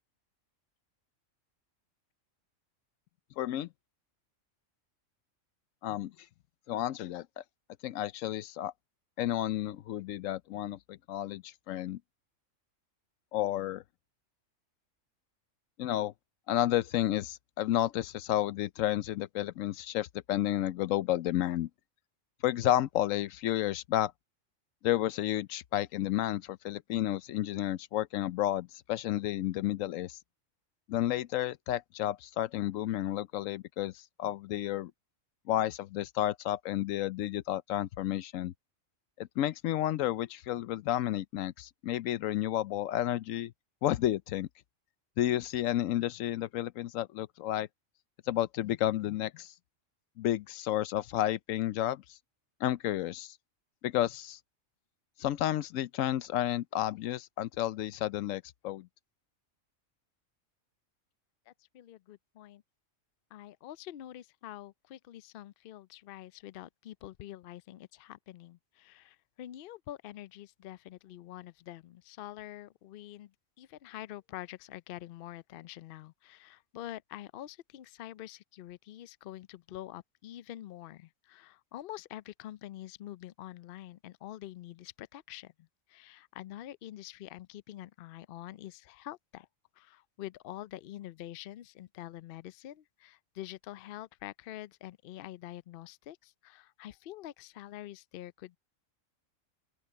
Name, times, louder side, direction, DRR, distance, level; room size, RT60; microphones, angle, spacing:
voice 1, 3.4-3.7 5.8-6.1 6.7-7.4 7.8-8.7 9.2-12.0 13.3-13.8 15.8-16.1 16.5-21.7 22.4-24.1 24.8-30.2 30.9-34.9 35.5-38.5 39.2-43.5 43.8-44.5 45.2-47.7 48.3-49.5 50.2-52.2 52.6-53.4 53.8-54.4 55.2-58.9, left 13 dB, 80° left, 1.0 m, -31 dB
voice 2, 61.5-62.6 63.3-73.3 73.6-89.5 89.8-98.6, left 13 dB, 65° left, 0.5 m, -46 dB
open air
omnidirectional pair, 1.4 m